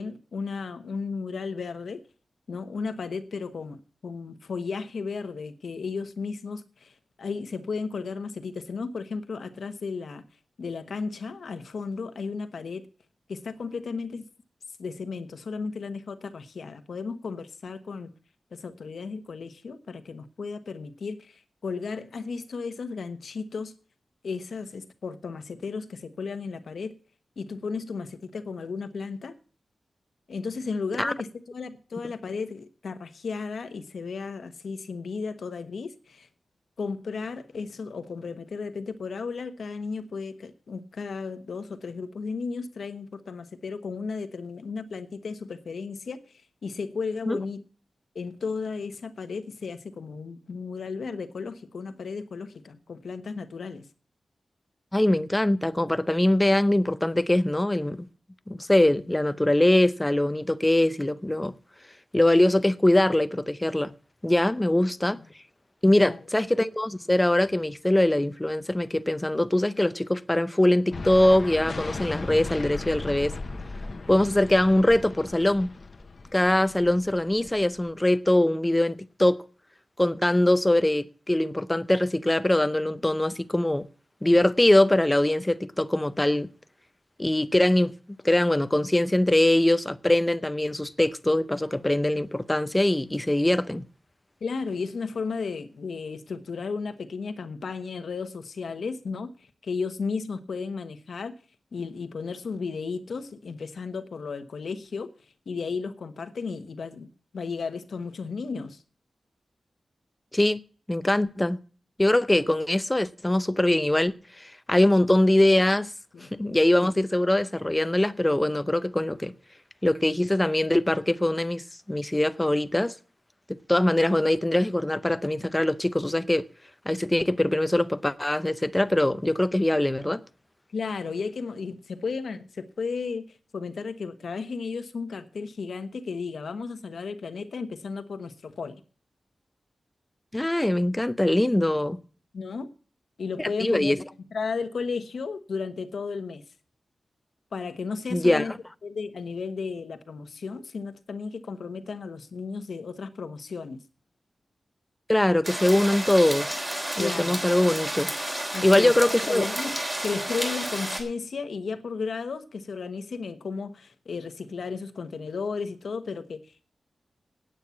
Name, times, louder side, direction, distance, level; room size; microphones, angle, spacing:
voice 1, 0.0-2.0 2.5-10.2 10.6-12.8 13.3-14.3 14.8-18.1 18.5-23.7 24.2-26.9 27.4-29.3 30.3-36.3 36.8-46.2 46.6-47.6 48.1-53.9 66.0-66.2 94.4-99.3 99.6-101.3 101.7-105.1 105.5-107.1 107.3-108.8 116.1-116.3 130.7-138.8 142.3-142.7 143.2-144.0 144.3-146.4 147.5-148.5 148.8-153.8 157.0-157.4 158.5-158.9 159.3-159.8 160.0-166.4, left 5 dB, 80° left, 1.2 m, -34 dB
voice 2, 54.9-58.1 58.5-61.5 62.1-63.9 64.2-65.2 65.8-73.3 74.1-75.7 76.3-79.4 80.0-83.9 84.2-86.5 87.2-87.9 88.2-93.8 110.3-110.6 110.9-111.6 112.0-115.9 116.3-119.3 119.8-122.9 123.7-126.5 126.9-130.2 140.3-142.0 143.4-144.0 148.1-148.5 155.1-156.6 157.0-158.1 158.6-159.5, left 1 dB, 15° left, 0.6 m, -22 dB
sound 1, 70.9-77.9, left 3 dB, 45° left, 0.9 m, -37 dB
sound 2, 155.4-161.0, right 1 dB, 25° right, 3.2 m, -31 dB
9.0 x 8.6 x 8.3 m
wide cardioid pair, 135°, 0 cm